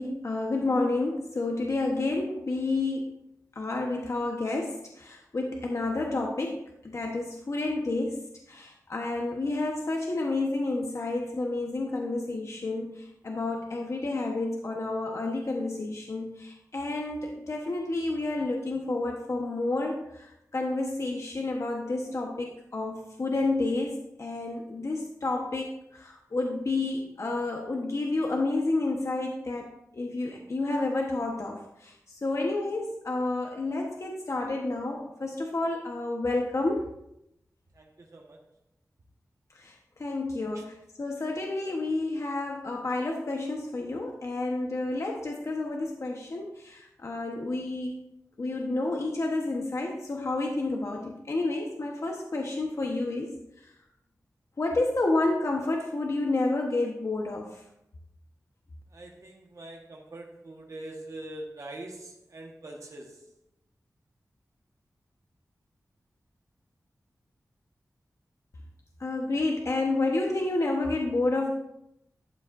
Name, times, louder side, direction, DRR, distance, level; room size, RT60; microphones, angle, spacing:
voice 1, 0.0-3.2 3.5-8.2 8.5-29.7 29.9-36.9 39.5-48.1 48.4-53.3 53.6-53.7 54.6-57.6 69.0-71.5, left 2 dB, 55° left, 0 dB, 1.1 m, -30 dB
voice 2, 37.7-38.4 40.5-40.6 58.9-63.2, right 1 dB, 60° right, 0 dB, 1.3 m, -43 dB
12.0 x 8.3 x 2.6 m, 0.83 s
wide cardioid pair, 100°, 6 cm